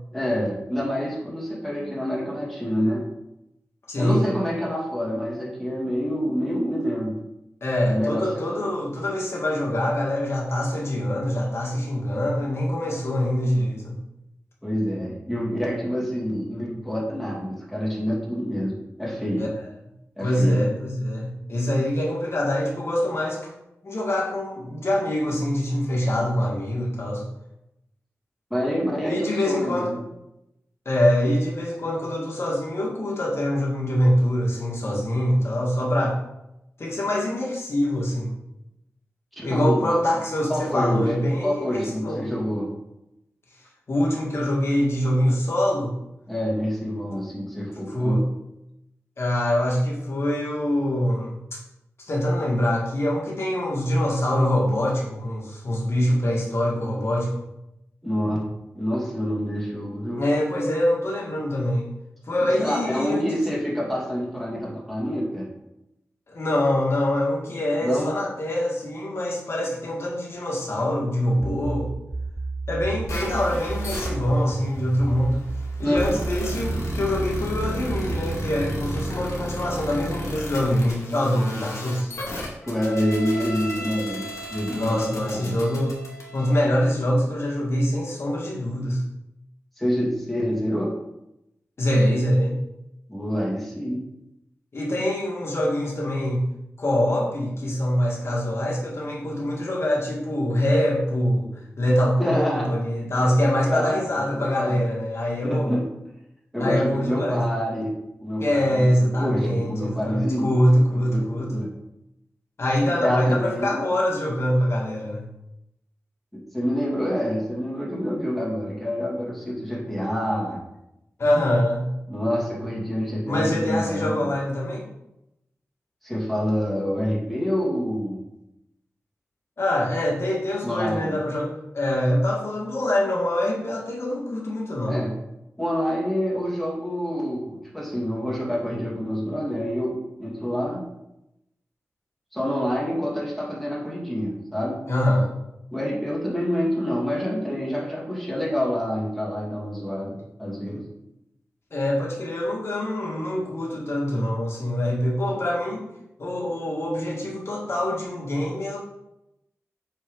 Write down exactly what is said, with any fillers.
É, ainda mais quando você pega aqui na América Latina, né? Eu não sei Sim. como é que é lá fora, mas aqui é meio, meio ruim mesmo. É, O todo, negócio é. todo, toda vez que você vai jogar, a galera já tá se odiando, já tá se xingando e nem começou ainda direito. Pois é. E, o- e aqui, assim, não importa nada. Os caras xingam tudo mesmo. É feio. É Pois feio. é, pois é. Isso aí que é complicado. Aí, tipo, eu gosto mais de jogar com, de amigo, assim, de time fechado com amigo e tal. Mas, mas esse Aí, é o de vez em sonho, quando, né? é, e de vez em quando, quando eu tô sozinho, eu curto até um joguinho de aventura, assim, sozinho e tal, só pra. Tem que ser mais imersivo, assim. Igual o Tipo, próprio Dark Souls que qual você foi o falou, é último? Qual bem foi o último que você imersivão. jogou? O último que eu joguei de joguinho solo É, imersivão, assim, que você ficou, pô. foi. Ah, eu acho que foi o. Tô tentando lembrar aqui. É um que tem uns dinossauros robóticos, uns, uns bichos pré-históricos robóticos. Não, não sei o nome desse jogo, viu? É, pois é, eu não tô lembrando também. Foi Sei lá, é um aí. que você fica passando de planeta pra planeta? Não, não, é um que é só Não? na Terra, assim, mas parece que tem um tanto de dinossauro, de robô. É bem, bem da hora, bem imersivão, assim, de outro mundo. E Não. antes desse, o que eu joguei foi o Elden Ring, né? Que era como se fosse uma continuação da mesma empresa do Elden Ring. Ah, do Dark Souls. O Elden é lindo, né, velho? Jogo bom Nossa, pra não, esse caramba. jogo, um dos melhores jogos que eu já joguei, sem sombra de dúvidas. Você, você zerou? Zerei, zerei. Pô, aí sim. E tem uns joguinhos também co-op, que são mais casuais, que eu também curto muito jogar, tipo Repo, Lethal Company e tal, que é mais pra dar Legal, risada com a legal. galera, né? Aí é bom. Eu Aí é gosto bom do meu demais. party. O meu party. É, Você curte o exatamente, meu exatamente. partyzinho? Curto, Eu curto, curto, curto. curto. Aí Você dá, aí dá pra ficar acha- horas jogando com a galera, né? você me lembrou, é, você me lembrou de um meu jogo agora, que é agora eu sinto G T A. Aham. Nossa, corridinha no G T A é Mas bom G T A você demais, joga velho. online também? Você fala o R P ou Ah, é, tem, tem os dois, né? Dá online? pra jogar. É, eu tava falando do online normal, R P até que eu não curto muito, não. É, o online eu jogo, tipo assim, eu vou jogar corridinha com meus brothers, aí eu entro lá, só no online enquanto a gente tá fazendo a corridinha, sabe? Aham. O R P eu também não entro não, mas já entrei, já, já curti, é legal lá, entrar lá e dar uma zoada, às vezes. É, pode crer, eu não, eu não, não curto tanto não, assim, o R P. Pô, pra mim, o, o objetivo total de um game é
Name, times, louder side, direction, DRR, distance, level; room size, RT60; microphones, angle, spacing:
voice 1, 0.1-3.1 4.0-7.2 7.9-8.6 14.6-19.5 20.2-20.6 28.5-30.0 39.4-39.9 40.5-41.1 41.4-42.7 46.3-48.2 58.0-58.4 58.7-60.2 62.4-65.5 67.8-68.1 75.8-76.2 82.7-85.6 89.8-90.9 93.1-94.0 102.2-102.7 103.2-103.3 103.7-104.8 105.4-105.8 106.5-107.8 108.2-110.5 111.1-111.7 113.0-113.7 116.3-120.6 122.1-124.3 126.0-128.2 130.6-131.2 134.9-135.1 135.6-140.8 142.3-144.8 145.7-150.8, equal, ahead, -5 dB, 2.4 m, -27 dB
voice 2, 3.9-4.2 7.6-14.0 19.4-19.5 20.2-23.4 23.8-27.2 29.0-29.9 30.9-36.2 36.8-38.3 39.4-42.2 43.9-45.9 47.9-48.2 49.2-51.4 52.1-57.3 60.2-61.9 62.3-63.3 66.3-71.9 72.7-75.4 75.8-82.1 84.7-86.0 86.3-89.0 91.8-92.6 94.7-96.4 96.8-105.8 106.6-107.5 108.4-111.5 112.6-115.3 121.2-121.9 123.3-124.8 129.6-135.1 144.9-145.3 151.7-155.8 156.2-158.8, left 1 dB, 55° left, -3 dB, 2.0 m, -24 dB
sound 1, 71.4-79.1, right 3 dB, 25° right, 0.3 m, -31 dB
sound 2, 73.1-86.7, equal, 80° left, 2.3 m, -34 dB
8.0 x 4.4 x 3.9 m, 0.88 s
wide cardioid pair, 80°, 5 cm